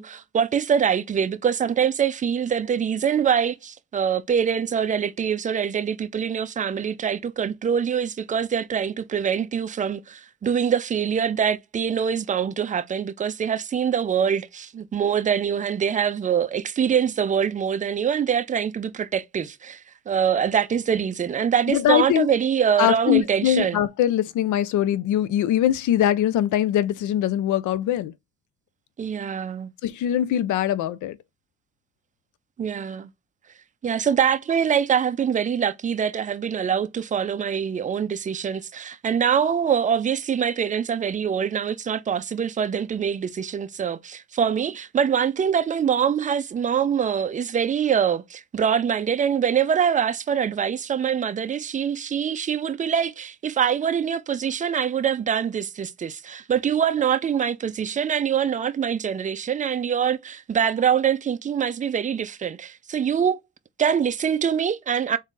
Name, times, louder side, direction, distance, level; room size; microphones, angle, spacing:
voice 1, 0.0-19.8 20.1-23.8 29.0-29.7 32.6-33.1 33.8-63.4 63.8-65.2, right 8 dB, 25° right, 0.4 m, -24 dB
voice 2, 21.7-22.3 22.8-28.1 29.8-31.2, left 12 dB, 75° left, 0.5 m, -22 dB
3.7 x 2.7 x 3.7 m
cardioid pair, 90°, 30 cm